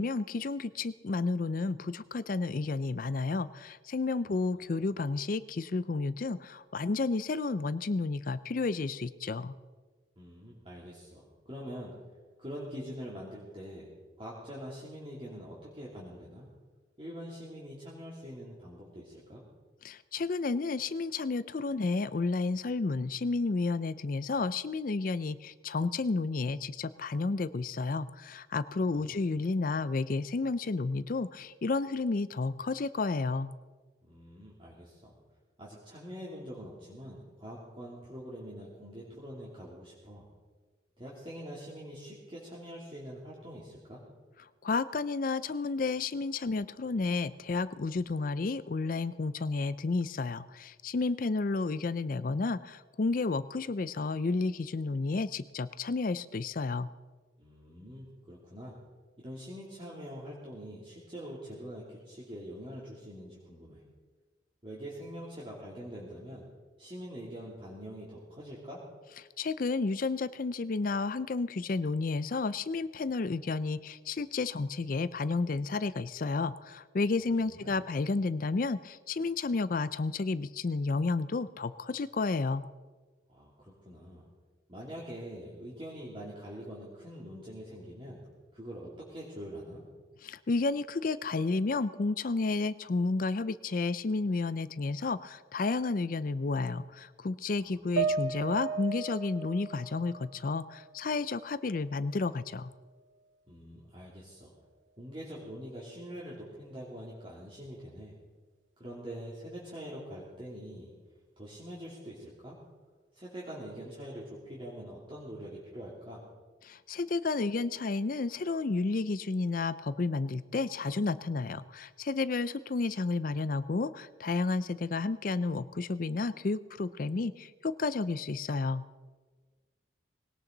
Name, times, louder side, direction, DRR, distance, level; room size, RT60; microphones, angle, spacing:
voice 1, 0.0-9.5 19.8-33.5 44.6-56.9 69.4-82.6 90.2-102.7 116.6-128.8, left 3 dB, 45° left, 15 dB, 0.4 m, -31 dB
voice 2, 10.2-11.9 12.4-13.9 14.2-16.5 17.0-19.4 28.9-29.2 34.1-35.1 35.6-40.3 41.0-44.0 57.4-58.8 59.2-63.8 64.6-66.5 66.8-68.8 77.5-77.7 83.3-84.3 84.7-88.2 88.5-89.8 103.5-104.5 105.0-108.1 108.8-110.9 111.4-112.6 113.1-116.2, equal, 25° right, -6 dB, 2.9 m, -44 dB
sound 1, 98.0-101.4 101.8-102.8, right 5 dB, 85° right, 0.8 m, -36 dB
20.5 x 18.0 x 3.9 m, 1.4 s
head